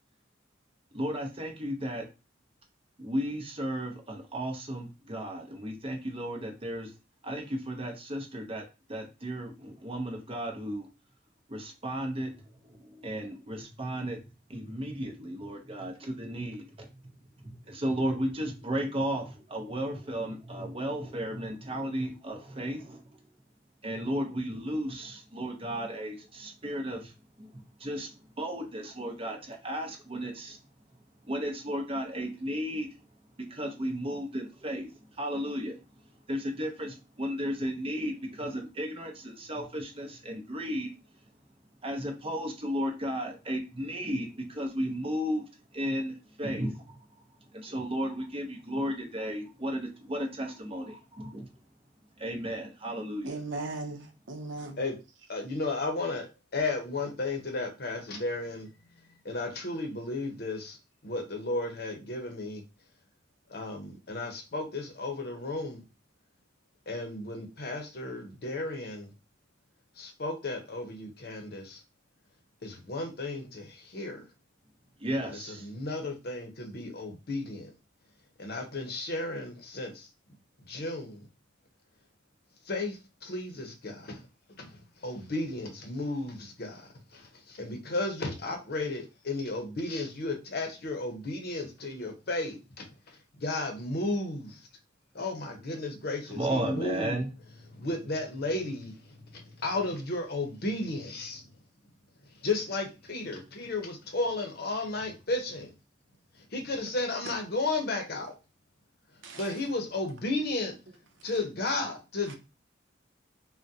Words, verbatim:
Lord, I thank you that we serve an awesome God. And we thank you, Lord, that there's, I thank you for that sister, that, that dear woman of God who responded and responded immediately, Lord God, to the need. And so, Lord, we just break off a welfare, a welfare mentality of faith. And, Lord, we loose, Lord God, a spirit of just boldness, Lord God, to ask when it's When it's, Lord God, a need because we moved in faith. Hallelujah. There's a difference when there's a need because of ignorance and selfishness and greed, as opposed to, Lord God, a need because we moved in faith. And so, Lord, we give you glory today. What a, what a testimony. Amen. Hallelujah. Amen. Amen. Hey, uh, you know, I want to add one thing to that, Pastor Darian, and I truly believe this, what the Lord had given me, um, and I spoke this over the room, and when Pastor Darian spoke that over you, Candace, it's one thing to hear. Yes. It's another thing to be obedient. And I've been sharing since June, faith pleases God. Obedience moves God. And because you operated in the obedience, you attached your obedience to your faith, God moved. Oh my goodness gracious. Come on, man. With that lady out of your obedience. Just like Peter. Peter was toiling all night fishing. He could have said, I'm not going back out. But he was obedient to God, to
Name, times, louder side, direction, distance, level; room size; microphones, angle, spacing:
voice 1, 0.9-2.1 3.0-6.9 7.2-10.9 11.5-14.2 14.5-16.9 17.4-23.2 23.8-30.6 31.2-32.9 33.5-35.8 36.3-40.9 41.8-45.4 45.7-47.1 47.5-51.5 52.2-53.4 75.0-75.7 96.3-97.3, equal, 30° right, 0.7 m, -34 dB
voice 2, 53.2-54.8 109.2-109.5, right 2 dB, 80° right, 0.6 m, -38 dB
voice 3, 55.3-62.6 63.5-65.8 66.9-69.1 70.0-71.8 72.6-74.3 75.3-77.7 78.4-80.1 80.7-81.2 82.6-84.2 84.6-94.7 95.1-97.2 97.7-101.5 102.2-105.7 106.3-108.3 109.1-110.8 111.2-112.3, left 2 dB, 55° left, 0.7 m, -34 dB
3.6 x 2.2 x 2.7 m
head